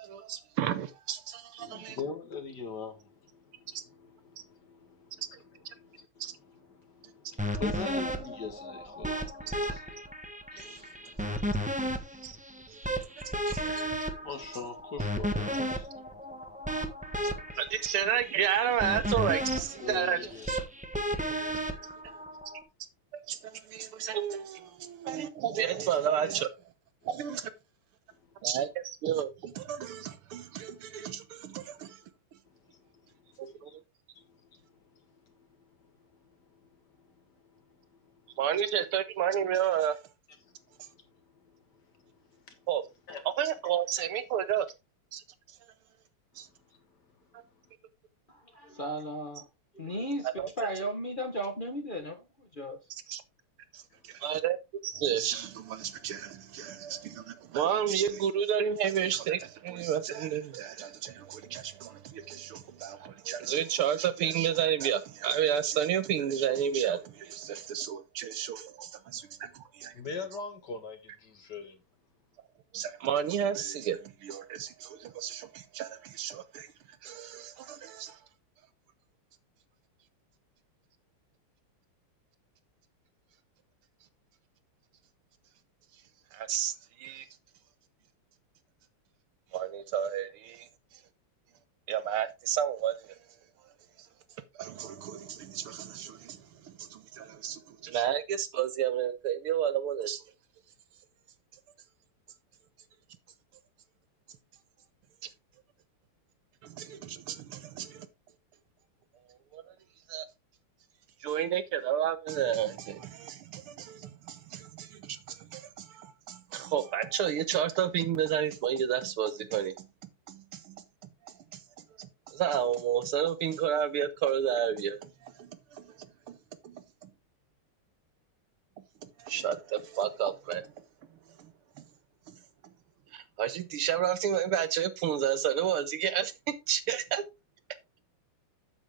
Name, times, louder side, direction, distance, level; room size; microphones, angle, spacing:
voice 1, 0.0-2.0 6.2-6.3 10.6-10.7 12.2-12.4 12.7-13.1 13.5-13.6 17.6-20.2 20.5-20.6 23.3-26.5 27.1-27.5 28.4-32.0 33.4-33.7 38.4-40.0 42.7-42.8 43.3-44.7 45.1-45.2 46.4-46.5 50.4-50.5 53.1-53.2 53.7-53.8 54.1-54.6 54.8-69.9 72.7-76.7 77.0-78.2 86.3-86.7 87.0-87.3 89.5-90.7 91.9-93.1 94.6-96.4 96.8-100.2 106.6-108.1 109.5-109.6 110.1-110.3 111.2-119.9 120.3-120.8 122.0-125.1 125.4-125.5 129.2-130.7 133.1-136.3 136.7-137.2, right 9 dB, 80° right, 1.9 m, -31 dB
voice 2, 1.6-10.0 10.5-11.9 13.1-13.4 14.2-15.9 16.8-16.9 19.8-20.5 26.2-26.3 32.7-32.8 33.7-33.8 34.2-34.3 34.5-34.6 36.6-36.7 42.5-42.6 43.1-43.2 69.9-71.8, left 5 dB, 50° left, 2.3 m, -42 dB
sound 1, 7.4-22.6, equal, 5° right, 0.7 m, -34 dB
voice 3, 48.3-49.4 49.7-52.8, right 1 dB, 30° left, 1.2 m, -36 dB
8.7 x 7.8 x 3.6 m
omnidirectional pair, 2.4 m